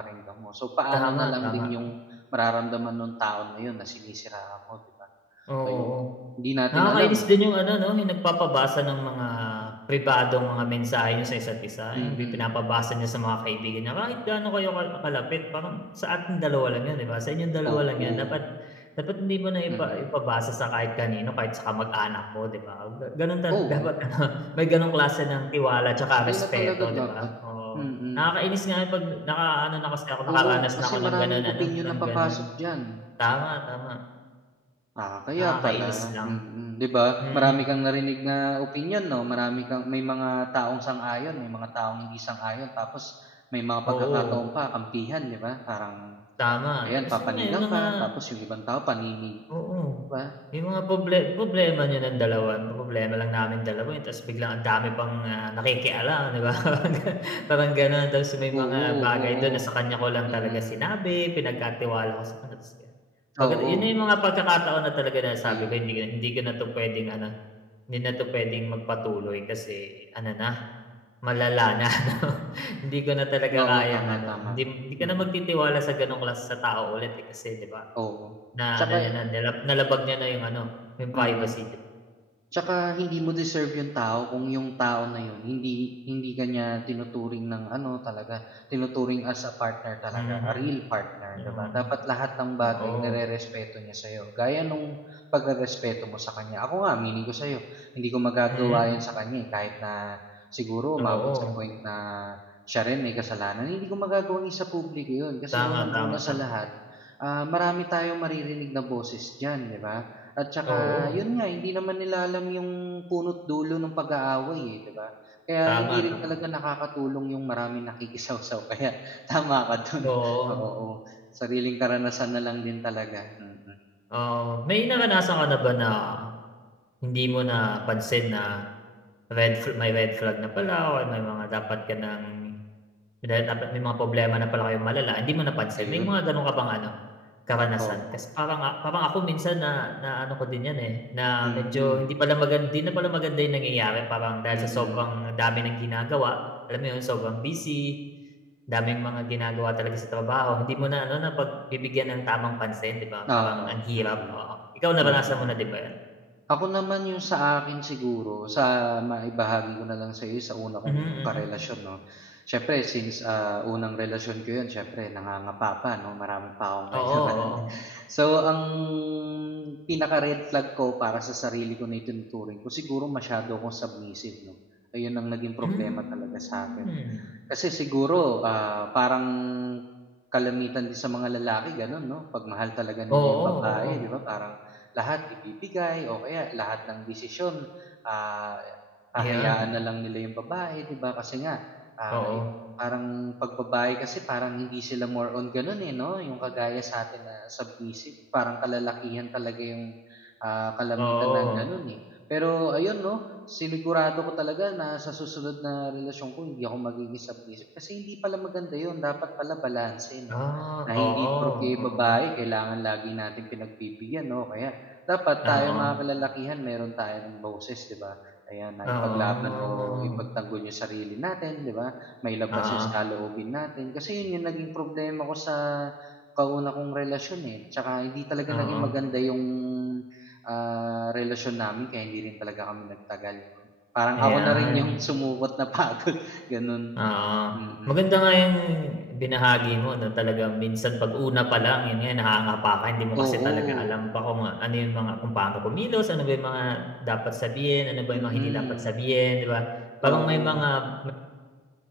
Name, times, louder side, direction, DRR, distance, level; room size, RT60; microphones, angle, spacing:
voice 1, 0.0-4.8 5.4-5.9 6.4-7.3 11.9-12.4 17.6-18.4 19.7-20.0 23.5-23.9 26.3-27.3 27.7-28.2 30.3-33.0 35.0-46.2 46.8-49.4 50.1-50.3 58.5-59.7 60.3-60.8 63.3-63.9 65.4-65.7 73.5-74.6 75.0-75.3 78.0-78.3 78.8-79.1 81.1-81.5 82.5-101.2 101.6-102.4 102.7-123.7 135.8-136.2 137.8-138.0 141.4-142.1 144.5-145.0 153.3-154.4 155.0-155.5 156.5-174.5 174.9-179.8 180.3-188.8 189.1-191.6 192.0-192.4 192.8-202.0 202.3-203.2 203.5-233.5 233.9-236.9 237.5-238.0 243.2-243.9 248.1-248.9 250.0-250.6, right 2 dB, 20° right, 3 dB, 0.5 m, -29 dB
voice 2, 0.9-1.7 5.5-6.1 6.7-18.4 18.7-27.8 28.2-32.4 33.2-34.0 35.4-36.4 37.2-37.6 43.8-44.4 46.4-46.9 47.2-48.1 49.5-50.0 50.5-62.6 63.4-67.3 67.9-70.6 71.2-77.8 78.5-80.7 81.0-81.7 90.1-90.6 91.4-91.8 92.6-93.1 98.5-98.8 101.0-101.5 105.5-106.4 110.7-111.2 115.7-116.0 120.0-120.6 124.1-126.3 127.0-128.6 129.3-132.5 133.2-136.9 137.5-146.4 146.7-148.0 148.7-154.5 154.8-155.9 160.8-161.4 166.9-167.6 175.6-177.2 183.1-184.0 189.2-189.7 192.1-192.5 201.0-201.6 210.3-212.1 215.4-215.9 218.8-220.2 222.5-222.9 228.5-228.9 234.2-234.9 237.0-237.5 237.9-249.7 250.0-251.1, left 1 dB, 20° left, 4 dB, 0.8 m, -26 dB
13.0 x 7.8 x 7.6 m, 1.5 s
head